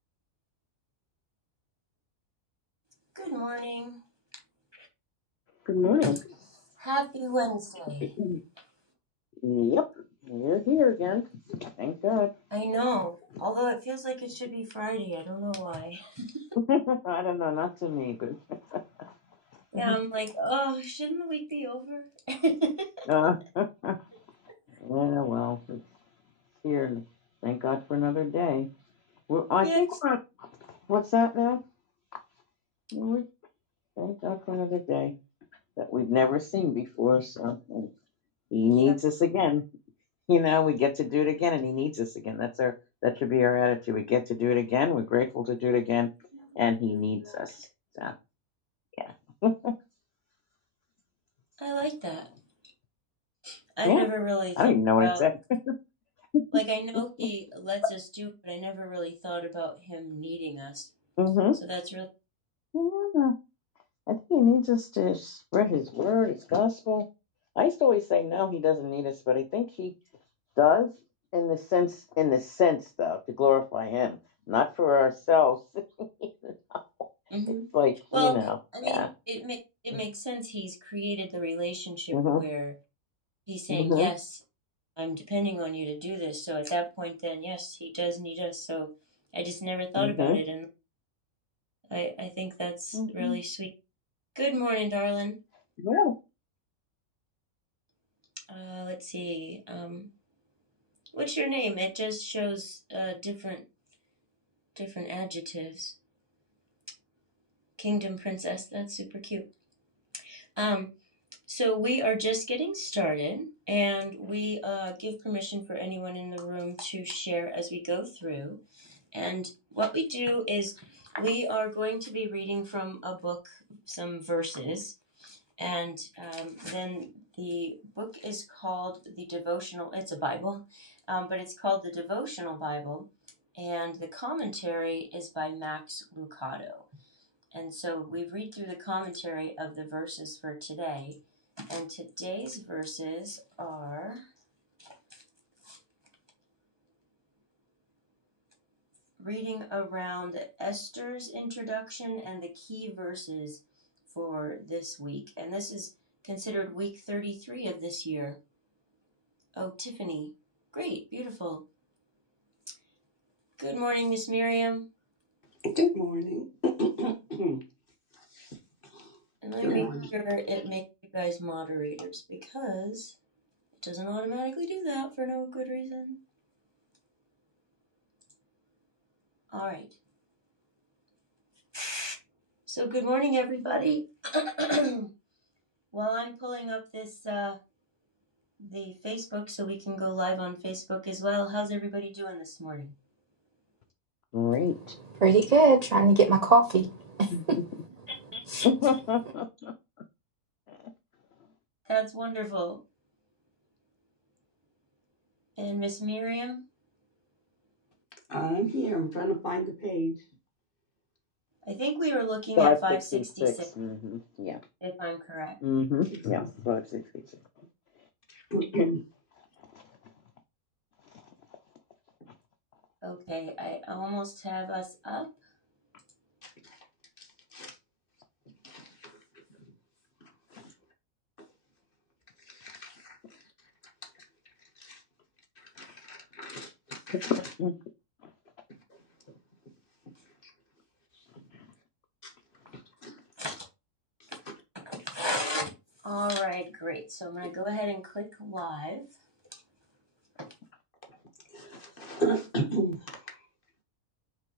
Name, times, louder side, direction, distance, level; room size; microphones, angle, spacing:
voice 1, 3.1-4.0 4.8-4.9 6.0-6.1 6.8-8.1 12.5-16.4 19.7-23.1 29.6-29.8 38.7-38.9 46.3-46.5 46.9-47.4 51.6-52.2 53.4-54.6 55.0-55.3 56.5-60.9 61.6-62.1 77.3-77.6 78.1-78.3 78.7-79.6 79.8-82.7 83.5-84.3 85.0-88.9 89.3-90.6 91.9-93.7 94.3-95.3 98.5-100.1 101.1-103.6 104.8-105.9 107.8-109.4 110.1-110.9 111.5-123.6 123.9-124.9 125.2-127.1 127.4-133.0 133.5-136.8 137.5-141.2 141.6-144.3 144.8-145.2 145.7-145.8 149.2-153.6 154.2-155.9 156.2-158.4 159.6-160.3 160.7-161.6 163.6-164.8 169.4-169.9 170.1-170.8 171.1-173.1 173.8-176.2 179.5-179.9 181.7-182.2 182.7-185.1 185.9-187.6 188.6-192.9 201.9-202.8 205.6-206.6 211.6-213.0 213.4-213.5 214.8-215.5 223.0-225.3 243.4-243.5 244.7-245.7 246.0-249.0 249.5-249.6, equal, 20° right, 0.9 m, -32 dB
voice 2, 5.7-6.2 8.2-8.4 9.4-9.8 10.3-12.3 16.7-18.3 18.7-19.1 19.7-20.0 23.1-24.0 24.8-25.8 26.6-27.0 27.4-28.7 29.3-30.2 30.9-31.6 32.9-33.2 34.0-35.1 35.8-37.9 38.5-39.6 40.3-42.7 43.0-46.1 46.6-47.7 48.0-48.1 49.0-49.1 49.4-49.7 53.8-54.0 54.6-55.3 55.7-55.8 56.3-56.4 61.2-61.6 62.7-63.3 64.1-67.0 67.6-69.9 70.6-70.9 71.3-74.2 74.5-75.6 76.4-76.5 77.7-78.6 78.8-79.1 79.9-80.0 82.1-82.4 83.7-84.1 90.0-90.4 92.9-93.4 95.8-96.1 194.3-194.9 197.3-197.6 198.6-199.7 212.6-212.8 213.1-214.6 215.6-217.0 218.7-218.9 237.4-237.7, left 7 dB, 60° left, 0.7 m, -26 dB
voice 3, 165.6-167.6 168.3-168.6 168.9-169.1 169.6-170.1 208.3-210.2 216.1-216.5 218.3-219.0 226.4-226.5 227.5-227.7 228.6-229.1 230.5-230.6 232.5-233.2 234.8-235.0 235.8-237.4 242.2-242.3 243.0-243.1 251.5-253.4, right 1 dB, 40° left, 1.6 m, -31 dB
voice 4, 195.2-196.9 197.2-197.6 198.1-198.7, right 3 dB, 50° right, 0.5 m, -21 dB
5.8 x 5.1 x 3.1 m
omnidirectional pair, 1.5 m